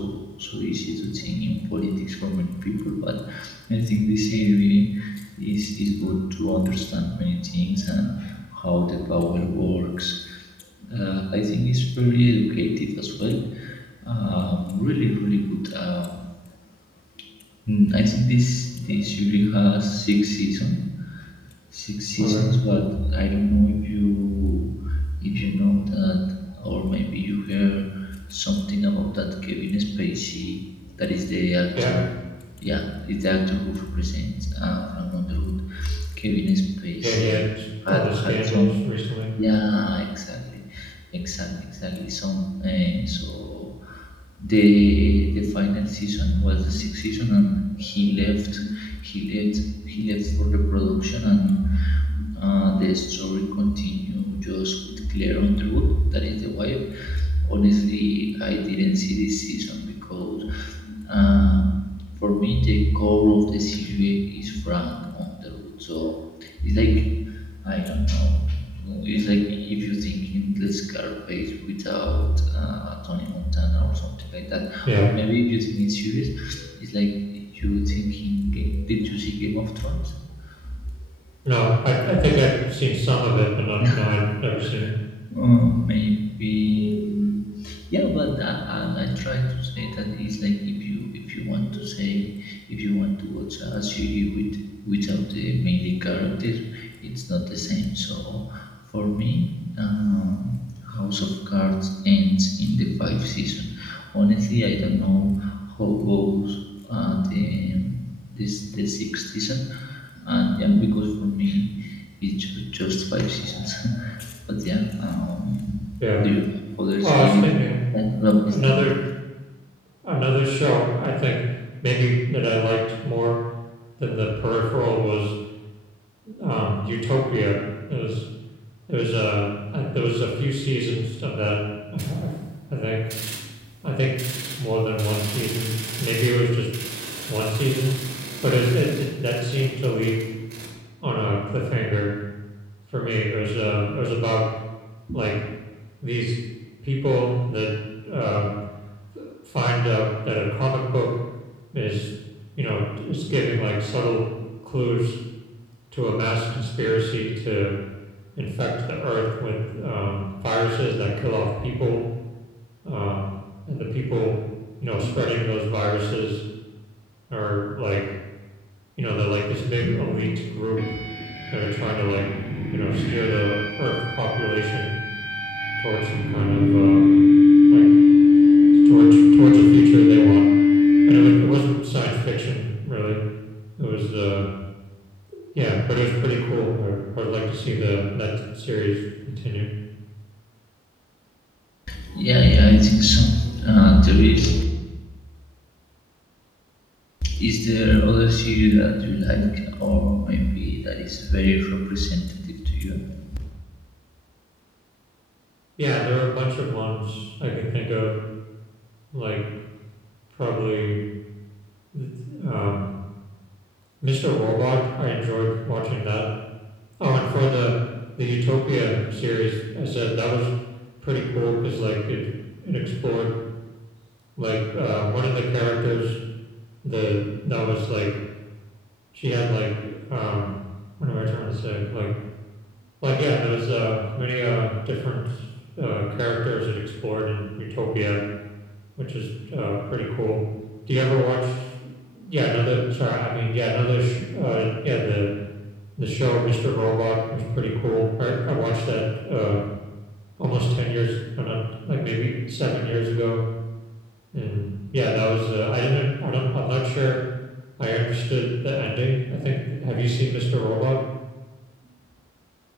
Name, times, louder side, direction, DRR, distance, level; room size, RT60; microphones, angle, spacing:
voice 1, 0.0-10.5 10.9-16.3 17.2-17.3 17.7-21.3 21.7-26.3 26.5-30.6 31.0-32.0 32.6-37.4 37.9-38.7 39.4-44.1 44.4-61.8 62.1-80.2 80.5-80.8 83.8-84.2 84.7-84.9 85.3-94.5 94.8-99.5 99.8-106.6 106.8-108.0 108.3-115.9 116.2-116.5 116.8-117.5 117.9-118.9 191.9-194.6 197.2-203.3, left 1 dB, 50° left, 3 dB, 1.9 m, -23 dB
voice 2, 22.2-22.5 31.7-31.9 37.0-39.3 74.8-75.1 81.4-84.9 110.1-110.2 116.0-116.3 117.0-117.8 118.5-118.9 120.0-121.4 121.8-123.4 124.0-125.3 126.2-127.6 127.9-128.2 128.9-131.6 131.9-132.3 132.7-133.0 133.8-134.1 134.6-136.7 137.3-137.9 138.4-140.2 141.0-142.1 142.9-144.4 145.1-145.4 146.0-146.3 146.8-147.7 148.0-148.5 149.1-151.1 151.7-152.1 152.6-154.2 154.7-155.2 155.9-157.7 158.4-162.0 162.8-163.3 163.7-164.3 164.8-166.4 167.3-168.0 169.0-171.0 171.5-172.3 172.7-175.0 175.8-177.1 177.7-178.0 178.8-180.4 181.1-183.2 183.8-184.5 185.3-189.7 205.8-208.1 209.1-209.4 210.4-211.0 211.9-212.9 214.0-216.2 217.0-217.7 218.2-220.5 221.0-222.3 222.6-223.3 224.4-226.2 226.8-228.1 229.1-230.6 231.0-232.1 233.0-235.5 235.8-238.2 239.0-240.4 240.9-245.3 246.0-249.6 250.4-253.4 254.3-257.2 257.8-261.0, equal, 30° right, 0 dB, 4.1 m, -23 dB
sound 1, 132.0-132.7 133.0-133.8 134.2-140.7, right 4 dB, 55° right, 3.2 m, -35 dB
Guitar, 169.8-172.3, left 1 dB, 90° right, 3.5 m, -34 dB
sound 2, 170.8-181.8, left 3 dB, 10° left, 3.0 m, -16 dB
13.5 x 10.5 x 8.6 m, 1.1 s
head